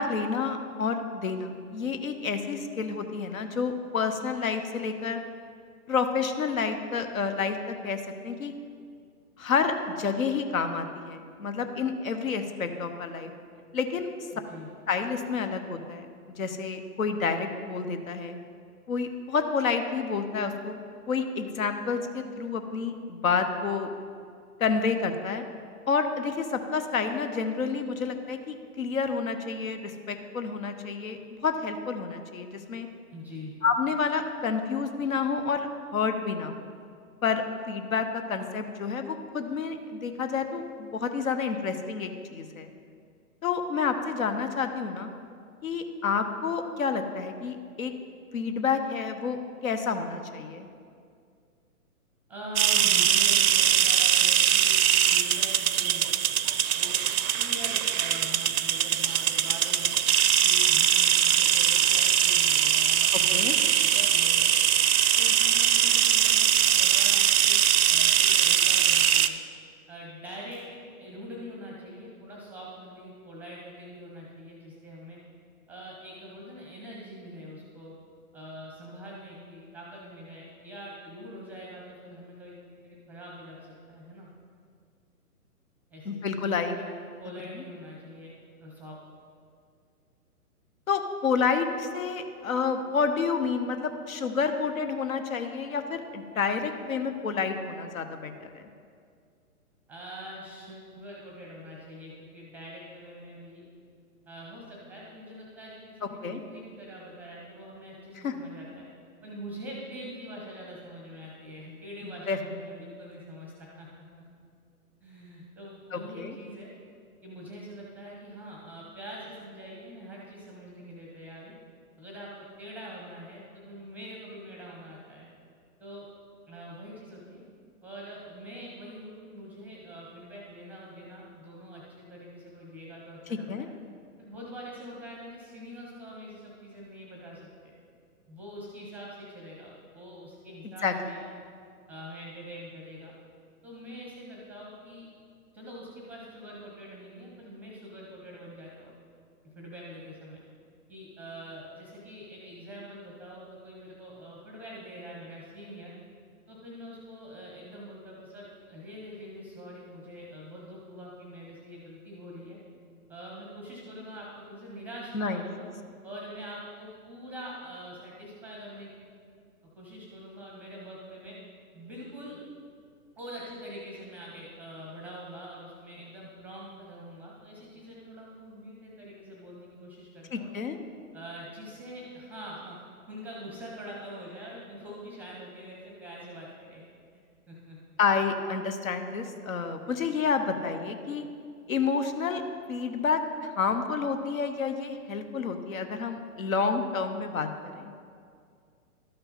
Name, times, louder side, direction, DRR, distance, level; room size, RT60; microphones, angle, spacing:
voice 1, 0.0-5.2 5.9-8.5 9.4-13.3 13.7-14.3 14.9-16.1 16.4-18.4 18.9-20.8 21.1-23.9 24.6-25.4 25.9-32.9 33.6-36.7 37.2-42.7 43.4-45.1 45.6-47.9 48.3-50.7 63.3-63.6 86.1-86.7 90.9-98.6 106.2-106.4 108.2-108.3 112.3-112.4 112.8-112.9 115.9-116.4 133.3-133.7 140.8-141.1 165.1-165.4 180.3-180.8 188.0-191.3 191.7-192.4 192.7-197.9, left 5 dB, 65° left, 7 dB, 0.8 m, -29 dB
voice 2, 14.3-14.7 33.1-33.5 52.3-54.8 55.1-56.2 56.7-57.0 57.3-60.0 60.4-64.6 65.1-67.6 67.9-69.4 69.9-75.2 75.7-77.9 78.3-82.5 82.8-84.3 85.9-86.9 87.2-88.3 88.6-89.0 99.9-103.6 104.3-108.9 109.2-114.3 115.0-116.7 117.2-121.5 122.0-125.3 125.8-126.1 126.5-127.4 127.8-133.7 134.2-137.4 138.3-141.2 141.9-143.1 143.6-145.1 145.5-148.9 149.5-150.4 150.9-156.0 156.5-162.6 163.1-165.6 166.0-169.1 169.8-171.4 171.7-172.4 173.2-180.5 181.1-182.8 183.1-186.8 187.5-188.0, equal, 5° right, -3 dB, 0.7 m, -44 dB
sound 1, 52.6-69.3, right 10 dB, 70° right, 0.5 m, -22 dB
12.0 x 5.5 x 4.0 m, 2.2 s
hypercardioid pair, 130°, 45 cm